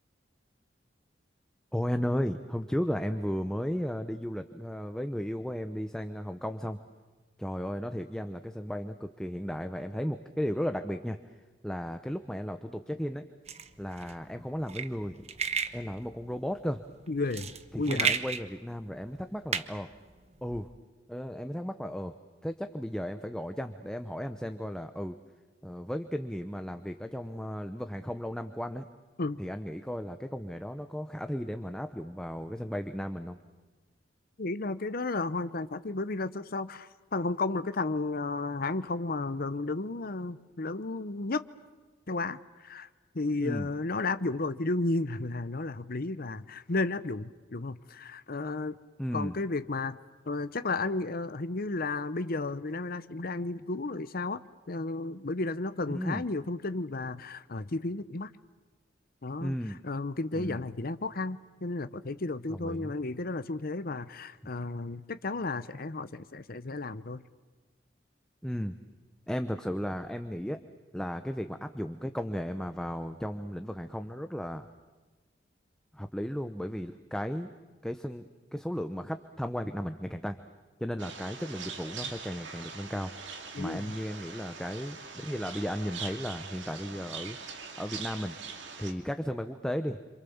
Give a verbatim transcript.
Ôi anh ơi, hôm trước là em vừa mới ờ, đi du lịch ờ, với người yêu của em đi sang ờ, Hồng Kông xong. Trời ơi, nói thiệt với anh là cái sân bay nó cực kỳ hiện đại và em thấy một cái điều rất là đặc biệt nha. Là cái lúc mà em làm thủ tục check-in ấy là em không có làm với người, em làm với một con robot cơ. Ghê. Thì Ủa khi vậy mà hả? em quay về Việt Nam rồi em mới thắc mắc là ờ ừ ờ, em mới thắc mắc là ờ thế chắc là bây giờ em phải gọi cho anh để em hỏi anh xem coi là ừ ờ, với cái kinh nghiệm mà làm việc ở trong ờ, lĩnh vực hàng không lâu năm của anh ấy Ừ. thì anh nghĩ coi là cái công nghệ đó nó có khả thi để mà nó áp dụng vào cái sân bay Việt Nam mình không? Nghĩ là cái đó là hoàn toàn khả thi, bởi vì là sao sao thằng Hồng Kông là cái thằng ờ, hãng không mà gần đứng ờ, lớn nhất châu Á, thì ờ, Ừ. nó đã áp dụng rồi thì đương nhiên là, là nó là hợp lý và nên áp dụng, đúng không? Ờ, Còn cái Ừ. việc mà ờ, chắc là anh ờ, hình như là bây giờ Vietnam Airlines cũng đang nghiên cứu rồi sao á. Ờ, Bởi vì là nó cần khá Ừ. nhiều thông tin và ờ, chi phí nó cũng mắc đó. Ừ. Ờ, kinh tế dạo Ừ. này thì đang khó khăn cho nên là có thể chưa đầu tư Đồng thôi, nhưng ý. mà nghĩ cái đó là xu thế và ờ, chắc chắn là sẽ họ sẽ sẽ sẽ sẽ làm thôi. Ừ. Em thật sự là em nghĩ á, là cái việc mà áp dụng cái công nghệ mà vào trong lĩnh vực hàng không nó rất là hợp lý luôn, bởi vì cái cái sân cái số lượng mà khách tham quan Việt Nam mình ngày càng tăng, cho nên là cái chất lượng dịch vụ nó phải càng ngày càng được nâng cao. Đúng Mà rồi. em như em nghĩ là cái giống như là bây giờ anh nhìn thấy là hiện tại bây giờ ở ở Việt Nam mình thì các cái sân bay quốc tế đi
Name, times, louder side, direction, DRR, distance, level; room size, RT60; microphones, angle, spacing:
voice 1, 1.7-6.8 7.4-11.2 11.6-13.3 13.8-15.3 15.7-16.8 17.7-19.9 20.4-20.7 21.1-22.1 22.4-25.2 25.6-28.9 29.4-33.4 43.4-43.7 49.0-49.3 55.9-56.2 59.4-59.8 60.3-60.7 62.5-63.0 68.4-68.8 69.3-70.6 70.9-74.7 75.9-77.5 77.8-78.3 78.5-80.4 80.8-83.1 83.6-85.0 85.2-88.4 88.8-90.0, equal, 5° left, 7 dB, 0.8 m, -35 dB
sound 1, 13.5-20.6, right 6 dB, 35° right, 1.1 m, -34 dB
voice 2, 17.1-18.1 29.2-29.4 34.4-41.4 42.1-42.9 43.1-48.8 49.1-50.0 50.3-54.4 54.7-58.3 59.2-59.6 59.8-67.2 83.5-83.9, left 3 dB, 55° left, 12 dB, 0.9 m, -33 dB
sound 2, 81.0-88.9, right 5 dB, 80° right, 2.6 m, -42 dB
27.5 x 26.5 x 7.2 m, 1.3 s
head